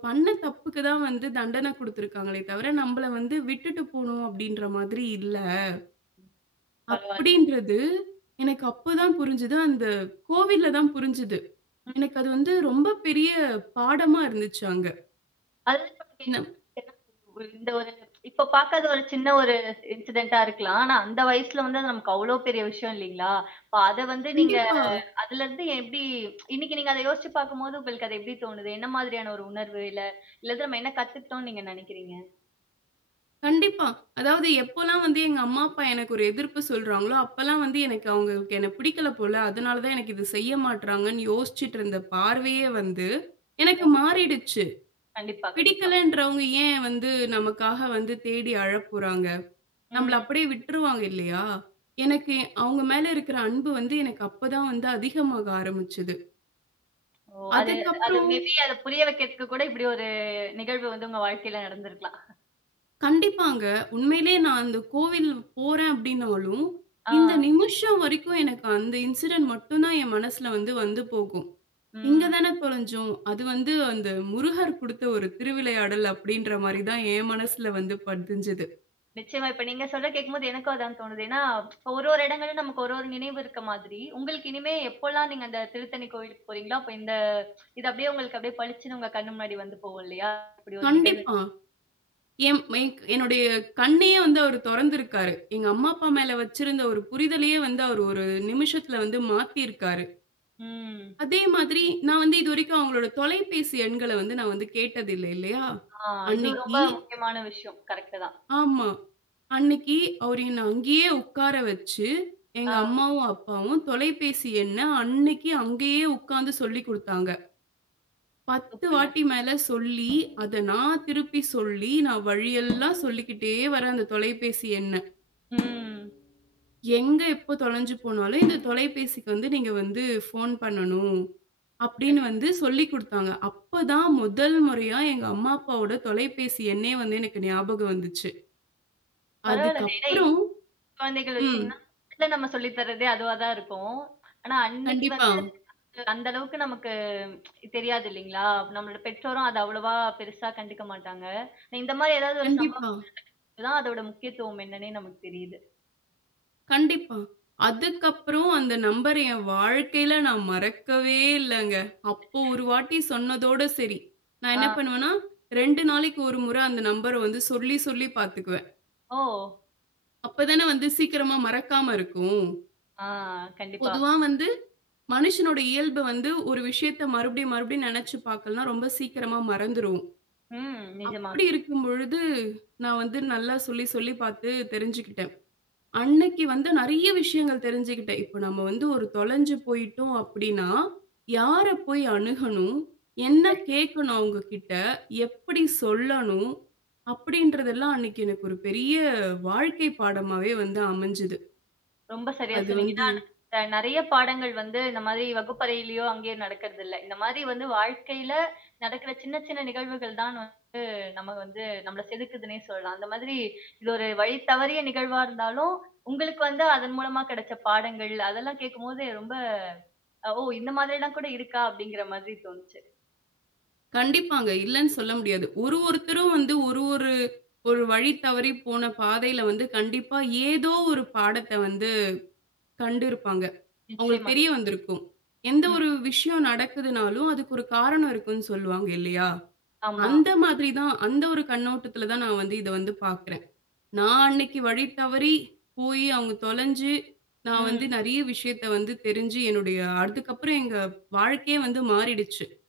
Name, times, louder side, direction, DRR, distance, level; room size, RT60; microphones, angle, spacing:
voice 1, 0.0-5.8 6.9-8.0 8.4-11.4 11.9-14.9 16.3-16.5 24.3-25.0 33.4-43.2 43.6-44.7 45.6-49.4 49.9-51.6 52.0-56.2 57.5-58.4 63.0-66.7 67.1-71.4 72.0-78.7 90.8-91.5 92.4-100.1 101.2-105.8 106.3-106.9 108.5-109.0 109.5-112.2 112.5-117.4 118.5-125.0 126.8-131.3 131.8-138.3 139.4-140.5 141.4-141.7 144.9-145.5 152.4-153.0 156.7-157.3 157.6-164.0 164.4-165.2 165.5-168.6 170.4-172.6 173.8-174.6 175.1-180.0 181.0-185.3 185.9-190.9 191.3-192.8 193.2-196.5 197.1-201.4 202.5-203.2 223.9-227.3 227.6-232.2 232.8-233.5 234.0-235.0 235.4-239.4 240.0-243.4 243.9-245.5 245.8-247.0 247.4-252.5, right 3 dB, 60° right, 10 dB, 1.2 m, -25 dB
voice 2, 6.9-7.2 15.7-15.9 16.2-16.3 17.4-18.0 18.4-32.3 45.2-45.6 49.9-50.2 57.3-62.2 67.1-67.4 71.9-72.3 79.2-87.5 87.8-91.2 100.6-101.1 105.9-108.3 112.7-112.9 119.0-119.1 125.5-126.1 139.5-140.2 141.0-141.7 142.2-144.1 144.4-145.4 145.9-147.4 147.7-152.8 153.6-155.6 162.4-162.5 164.5-164.8 169.1-169.5 173.0-174.0 180.5-181.4 193.5-193.6 202.1-203.2 203.5-219.8 220.2-222.6 233.9-234.3 235.7-235.8 239.8-240.2 247.5-247.8, right 1 dB, 10° right, 7 dB, 1.9 m, -29 dB
sound 1, 120.0-121.1 122.7-123.6 125.6-127.6 128.4-129.2, left 2 dB, 30° left, 0.7 m, -33 dB
18.0 x 6.5 x 5.5 m, 0.32 s
head